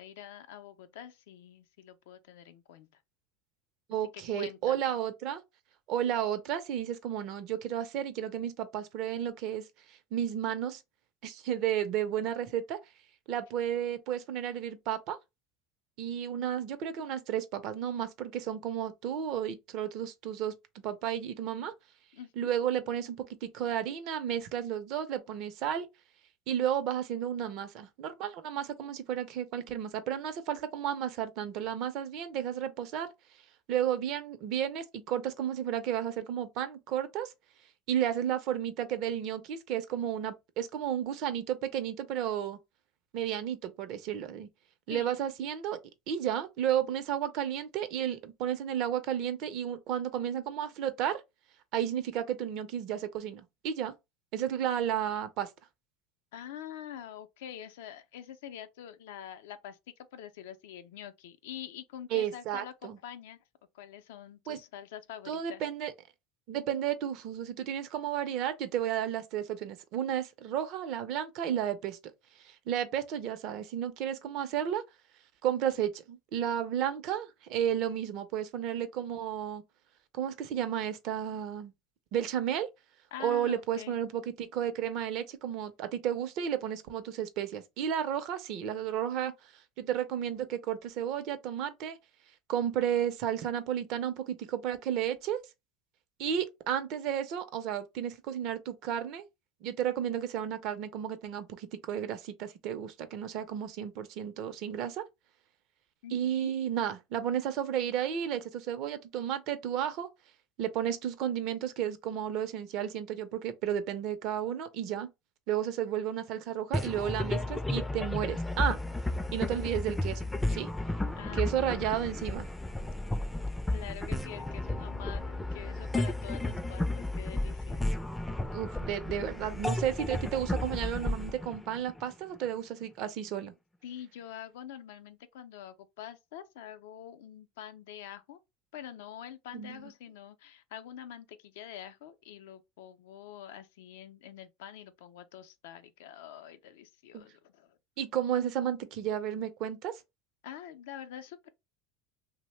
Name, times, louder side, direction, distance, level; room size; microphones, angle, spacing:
voice 1, 0.0-2.9 4.1-4.9 22.1-22.5 44.9-45.1 56.3-63.4 63.7-65.6 83.1-84.0 106.0-106.5 121.2-121.8 123.7-127.8 133.8-138.4 138.7-147.8 150.4-151.5, left 10 dB, 85° left, 0.4 m, -46 dB
voice 2, 3.9-5.4 5.9-10.8 11.2-12.8 13.3-15.2 16.0-21.7 22.4-25.9 26.5-33.1 33.7-37.3 37.9-42.6 43.1-44.5 44.9-45.8 46.1-51.2 51.7-53.9 54.3-55.5 62.1-63.0 64.5-64.6 65.3-65.9 66.5-72.0 72.4-74.8 75.4-79.6 80.1-81.7 82.1-82.7 83.2-89.3 89.8-92.0 92.5-95.4 96.2-99.2 99.6-105.0 106.1-110.1 110.6-115.1 115.5-118.8 119.3-120.2 120.5-120.7 121.4-122.5 128.5-133.5 139.5-139.9 147.1-147.2 148.0-149.9, right 10 dB, 60° right, 0.5 m, -32 dB
sound 1, 116.7-132.4, left 2 dB, 10° left, 0.3 m, -33 dB
2.7 x 2.0 x 3.1 m
supercardioid pair, 110°, 0 cm